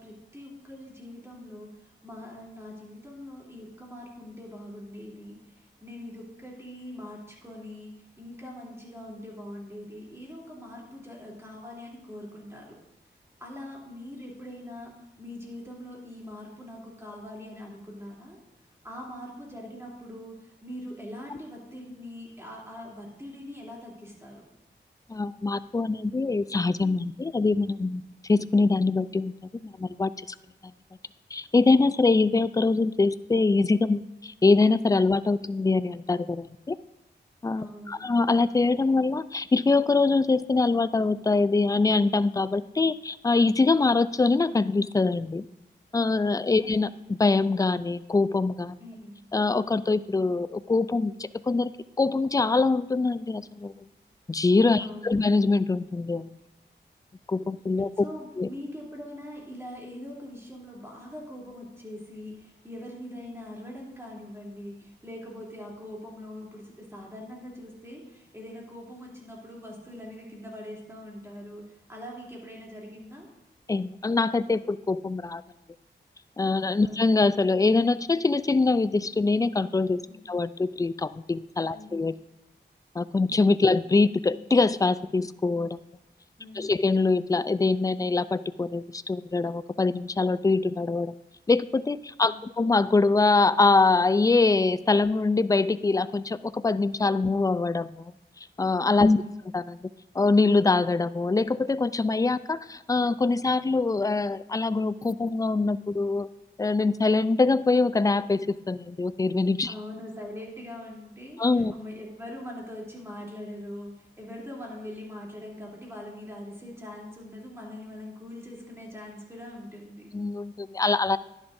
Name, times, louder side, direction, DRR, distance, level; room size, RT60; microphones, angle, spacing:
voice 1, 0.0-12.8 13.4-18.4 18.8-24.4 37.6-38.1 46.6-46.7 48.8-49.2 54.8-55.1 58.0-73.3 76.8-77.0 80.1-80.3 81.7-82.0 86.4-86.8 92.2-92.3 99.0-99.3 109.6-120.1, left 1 dB, 15° right, -3 dB, 3.1 m, -42 dB
voice 2, 25.1-28.0 28.3-29.3 29.6-30.1 31.3-36.8 37.4-45.4 45.9-48.7 49.3-51.7 52.0-53.7 54.3-56.3 57.3-58.0 58.4-58.5 73.7-75.4 76.4-80.0 80.3-82.1 83.0-85.8 86.6-91.2 91.5-98.1 98.6-99.2 99.5-99.9 100.1-106.3 106.6-109.7 111.4-111.7 120.1-121.2, left 3 dB, 20° left, 15 dB, 0.3 m, -24 dB
11.0 x 10.5 x 2.6 m, 0.93 s
cardioid pair, 60°, 19 cm